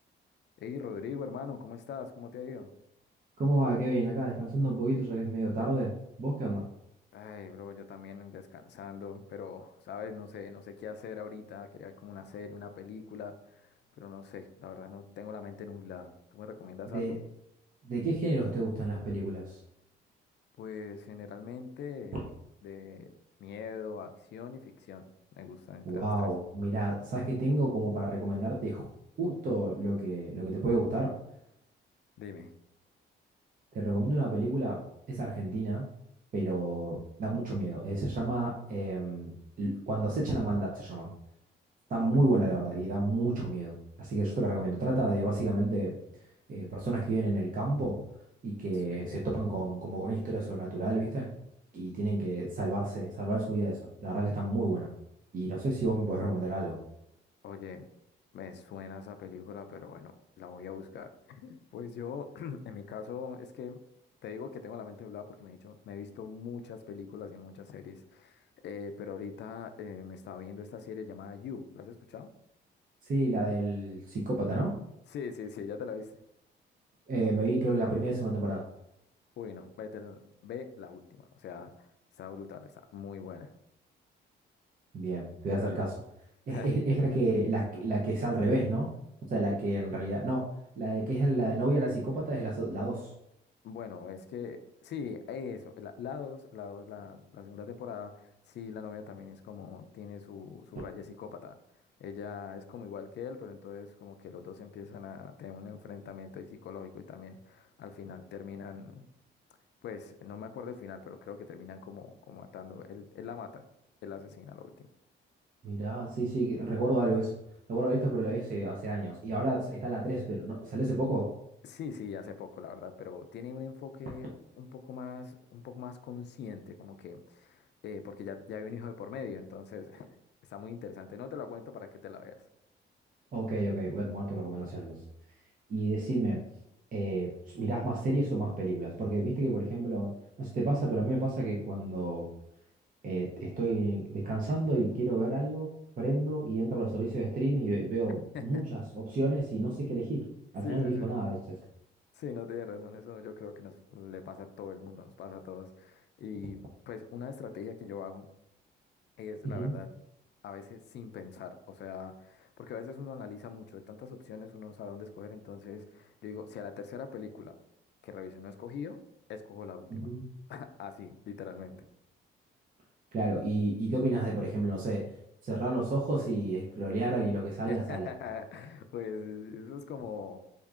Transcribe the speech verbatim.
Hey Rodrigo, hermano, ¿cómo estás? ¿Cómo te ha ido? ¿Cómo va? Qué bien, acá descansando un poquito ya que es medio tarde. ¿Vos qué onda? Ay, bro, yo también descansando, pero, ¿sabes? No sé, no sé qué hacer ahorita. Quería ver como una serie, una película, pero no sé, la verdad no tengo la mente nublada. ¿Tú me recomiendas algo? ¿De, de qué géneros te gustan las películas? Pues generalmente de miedo, acción y ficción. Me gustan entre las tres. Wow, mirá, ¿sabes qué tengo como para recomendarte justo lo que, lo que te puede gustar? Dime. Te recomiendo una película, es argentina, pero da mucho miedo. Eh, se llama em, L- Cuando acechan a maldad, se llama. Está muy buena la verdad y da mucho miedo. Así que yo te la recomiendo. Trata de básicamente eh, personas que viven en el campo y que se Sí. topan con, como con una historia sobrenatural, ¿viste? Y tienen que salvarse, salvar su vida de eso. La verdad que está muy buena. Y no sé si vos me podés recomendar algo. Oye, me suena esa película, pero bueno, la voy a buscar. Pues yo, en mi caso, es que te digo que tengo la mente nublada porque me he dicho, me he visto muchas películas y muchas series, eh, pero ahorita eh, me estaba viendo esta serie llamada You. ¿La has escuchado? Sí, la del psicópata, ¿no? Sí, sí, sí, ya te la viste. Eh, me vi creo la primera y segunda temporada. Uy, no, vete, ve la última, o sea, está brutal, está muy buena. Bien, te voy a hacer caso. Es, es- es la que, la, que la que es al revés, ¿no? O sea, la que en realidad. No, la de que es la novia de la psicópata es la, so- la dos. Bueno, es que sí, eso, la, la dos, la, dos, la, la segunda temporada, sí, la novia también es como, tiene su, su raya psicópata. Ella es como igual que él, pero entonces como que los dos empiezan a tener un enfrentamiento ahí psicológico y también al final terminan, pues no me acuerdo el final, pero creo que terminan como, como matando. Él, él la mata, él la asesina lo último. Mirá, sí, sí, recuerdo algo de eso. Recuerdo esto, pero la hice hace años. Y ahora está la tres pero ¿no? ¿Salió hace poco? Sí, sí, hace poco, la verdad, pero tiene un enfoque un poco más, un poco más consciente, como que, eh, porque ya, ya hay un hijo de por medio, entonces está muy interesante. No te lo cuento para que te la veas. Ok, ok, voy a tomar tus recomendaciones. Y decime, eh, ¿mirás más series o más películas? Porque viste que, por ejemplo, no sé si te pasa, pero a mí me pasa que cuando eh, estoy descansando y quiero ver algo, prendo y entro a los servicios de streaming y ve- veo muchas opciones y no sé qué elegir. Al Sí, final no sí, elijo sí. nada a veces. Sí, no tienes razón, eso yo creo que nos le pasa a todo el mundo, nos pasa a todos. Y pues una estrategia que yo hago es, la Ujú. verdad, a veces sin pensar, o sea, porque a veces uno analiza mucho, de tantas opciones uno no sabe dónde escoger, entonces yo digo, si a la tercera película que reviso no he escogido, escojo la última. Ujú. Así, literalmente. Claro, ¿y, y qué opinas de, por ejemplo, no sé, cerrar los ojos y explorar y lo que salga, salga? Pues eso es como,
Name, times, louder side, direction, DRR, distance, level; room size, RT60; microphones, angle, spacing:
voice 1, 0.6-2.7 7.1-17.2 20.6-22.3 22.6-23.1 23.4-25.1 25.4-26.3 32.2-32.5 42.1-42.3 48.9-49.3 57.4-57.9 58.3-63.8 64.2-72.3 75.1-76.1 79.4-81.9 82.2-83.5 86.5-86.7 93.6-101.5 102.0-109.1 109.8-113.7 114.0-114.9 121.6-130.2 130.5-132.4 148.3-148.6 150.6-151.2 152.1-158.3 159.2-159.9 160.4-167.6 168.0-169.0 169.3-170.1 170.5-171.8 177.7-180.4, left 6 dB, 60° left, 8 dB, 0.4 m, -42 dB
voice 2, 3.4-5.9 6.2-6.6 16.9-17.1 17.8-19.6 25.9-28.9 29.2-31.1 33.7-34.8 35.1-35.8 36.3-41.1 41.9-45.9 46.5-47.9 48.4-51.3 51.7-54.9 55.3-56.8 73.0-74.8 77.1-78.6 84.9-85.9 86.5-88.9 89.3-90.4 90.8-93.1 115.6-117.3 117.7-121.3 133.3-135.0 135.7-136.4 136.9-140.1 140.4-142.3 143.0-145.7 146.0-150.2 150.5-151.4 159.5-159.7 169.9-170.2 173.1-175.0 175.4-178.1, right 2 dB, 45° right, -3 dB, 0.7 m, -30 dB
4.4 x 2.5 x 2.4 m, 0.80 s
cardioid pair, 90°, 20 cm